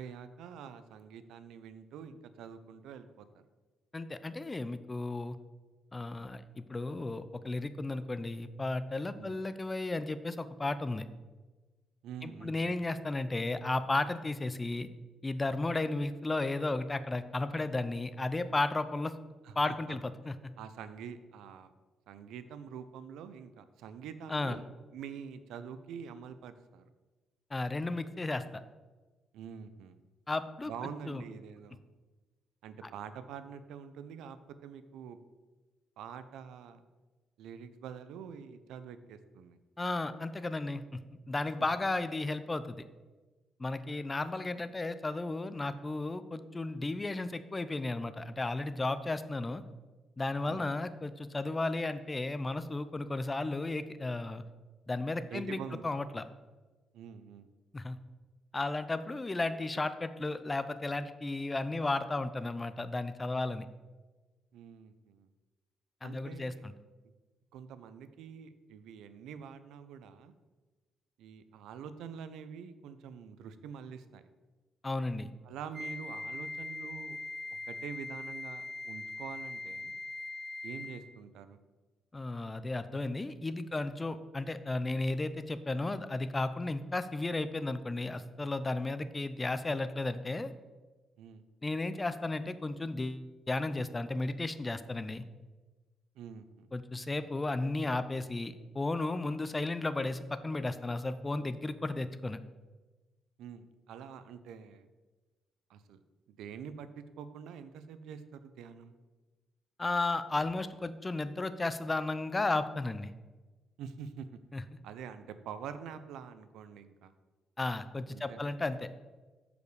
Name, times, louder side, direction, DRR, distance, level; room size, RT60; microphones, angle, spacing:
voice 1, 0.0-3.4 9.2-9.4 12.0-12.8 19.4-20.0 20.6-21.7 22.1-26.9 29.3-30.0 30.6-31.8 32.6-35.2 36.0-36.8 37.4-39.6 41.6-41.7 50.4-50.7 55.3-55.8 56.9-57.5 64.5-65.3 66.0-66.6 67.5-70.3 71.2-74.2 75.4-77.2 77.7-79.9 80.6-81.6 91.2-91.4 96.2-96.7 103.4-104.9 105.7-106.0 106.3-108.9 113.8-114.4 114.8-117.1 118.1-118.5, right 7 dB, 85° right, 12 dB, 0.4 m, -46 dB
voice 2, 3.9-5.4 5.9-11.1 12.2-14.9 15.2-19.1 19.6-20.0 20.3-20.4 24.3-24.6 27.5-28.4 30.3-30.7 31.1-31.2 39.8-40.8 41.3-42.8 43.6-49.6 50.2-54.4 54.9-55.6 55.8-56.2 57.7-58.0 58.5-63.7 66.0-66.5 74.8-75.3 82.1-90.5 91.6-95.2 96.7-102.4 109.8-113.1 114.5-114.6 117.6-118.9, left 2 dB, 20° left, 13 dB, 0.4 m, -34 dB
Wind instrument woodwind instrument, 75.7-81.1, left 2 dB, 40° right, 1.3 m, -41 dB
6.7 x 5.0 x 4.7 m, 1.2 s
cardioid pair, 90°, 0 cm